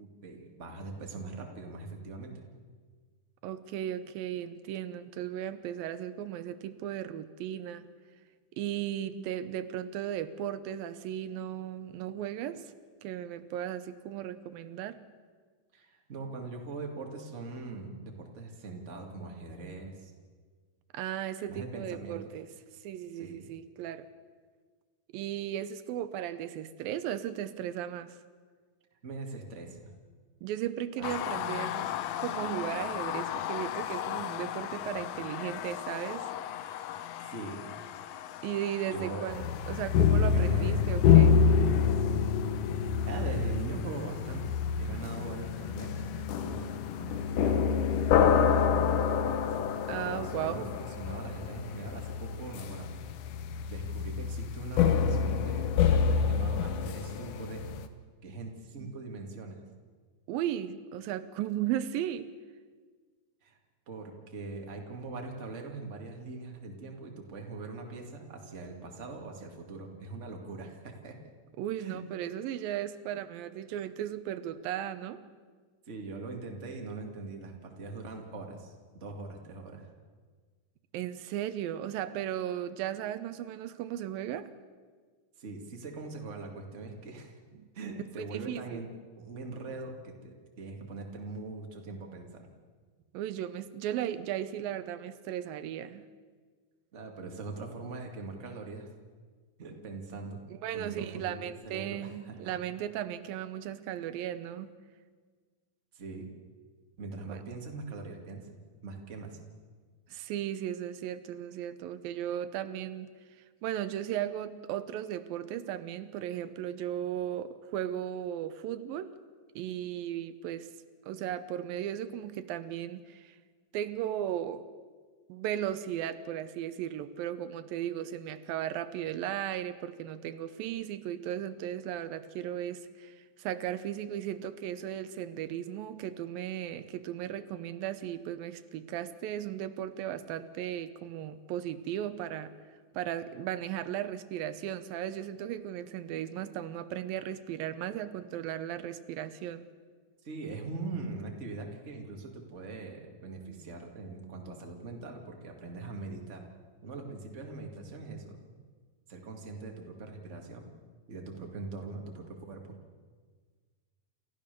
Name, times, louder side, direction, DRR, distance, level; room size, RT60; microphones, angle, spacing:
voice 1, 0.0-2.4 15.7-20.1 21.5-22.2 23.1-23.5 29.0-29.9 31.0-31.1 37.2-37.6 38.9-39.5 40.3-40.9 43.0-48.4 50.2-50.7 51.0-52.9 53.7-57.6 58.2-59.6 63.4-63.6 63.9-71.1 71.8-72.0 75.9-79.9 85.4-87.4 87.7-88.9 89.2-92.5 96.9-98.9 99.6-100.4 100.7-102.5 105.9-106.3 107.0-108.6 108.8-109.4 150.2-156.4 156.8-158.4 159.1-160.7 161.1-162.6, right 3 dB, 25° right, 2 dB, 2.0 m, -41 dB
voice 2, 3.4-7.9 8.6-12.7 13.0-15.0 20.9-22.5 22.8-24.1 25.1-28.2 30.4-36.3 38.4-41.5 49.9-50.9 58.8-59.0 60.3-62.3 71.6-75.2 80.9-84.5 87.6-87.7 88.2-88.8 93.1-96.0 100.5-104.7 107.3-107.4 110.1-113.1 113.6-119.1 119.6-120.7 121.1-123.4 123.7-124.7 125.3-142.5 142.9-149.7, right 11 dB, 85° right, 12 dB, 2.6 m, -36 dB
sound 1, 31.0-48.3, left 11 dB, 90° left, 1.4 m, -39 dB
inside the well, 39.3-57.8, left 7 dB, 70° left, 2.4 m, -27 dB
28.5 x 14.0 x 6.8 m, 1.5 s
omnidirectional pair, 4.0 m